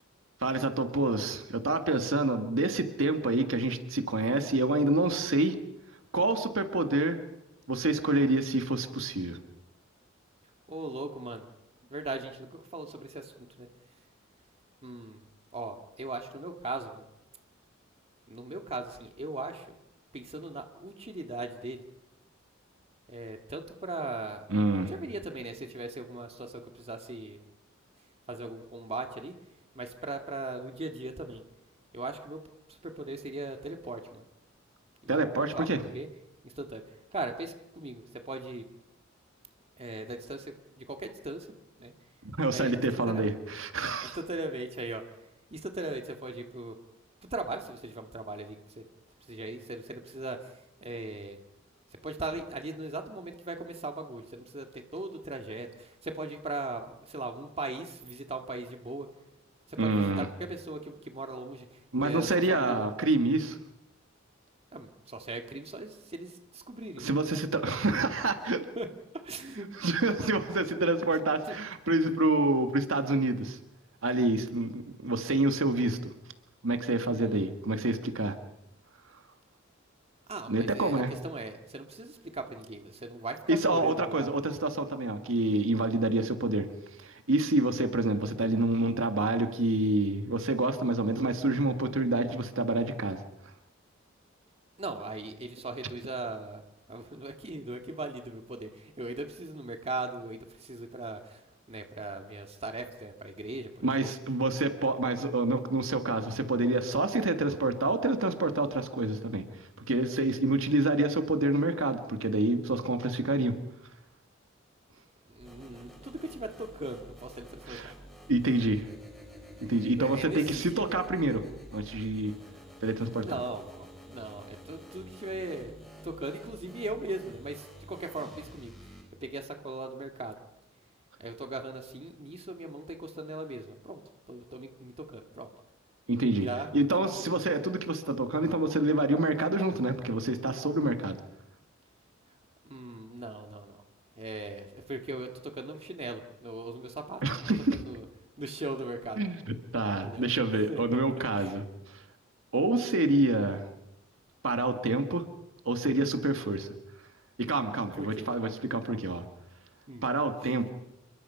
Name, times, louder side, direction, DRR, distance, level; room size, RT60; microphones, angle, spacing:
voice 1, 0.4-5.6 6.1-7.2 7.7-9.4 24.5-24.9 35.1-35.8 42.2-44.2 59.8-60.3 61.9-63.6 67.0-68.6 69.8-73.6 74.0-76.1 76.6-78.4 80.5-81.2 83.5-86.7 87.0-93.2 103.8-109.5 109.8-113.6 117.7-117.9 118.3-118.9 119.6-121.5 121.7-122.3 122.8-123.4 136.1-136.5 136.7-141.2 147.2-147.8 149.2-151.6 152.5-153.6 154.4-155.2 155.6-156.7 157.4-159.2 160.0-160.7, right 2 dB, 80° right, 8 dB, 1.7 m, -27 dB
voice 2, 10.7-11.5 11.9-13.7 14.8-17.1 18.3-19.7 20.1-21.8 23.1-24.4 24.9-27.4 28.3-29.3 29.7-31.4 31.9-32.4 32.7-34.3 35.0-35.7 35.9-36.1 36.4-36.8 37.1-38.7 39.8-41.5 41.8-41.9 42.5-43.3 44.1-45.0 45.5-46.8 47.3-48.9 49.3-51.4 52.0-59.1 59.7-62.9 64.7-67.1 68.8-68.9 69.1-69.9 70.8-70.9 71.4-71.6 77.1-77.5 80.3-84.3 94.8-96.6 96.9-101.4 101.7-104.1 115.2-117.9 120.0-120.9 123.2-125.7 126.0-130.4 131.2-134.0 134.3-135.5 136.4-136.7 137.2-137.5 142.6-143.8 144.2-147.4 147.7-148.1 148.4-149.3 150.0-150.3 150.6-151.0 151.3-151.6 158.0-158.3 159.9-160.1 160.4-160.5, right 2 dB, 30° right, 5 dB, 2.0 m, -39 dB
sound 1, 115.4-129.0, equal, ahead, 5.8 m, -50 dB
28.5 x 22.0 x 5.6 m, 0.88 s
head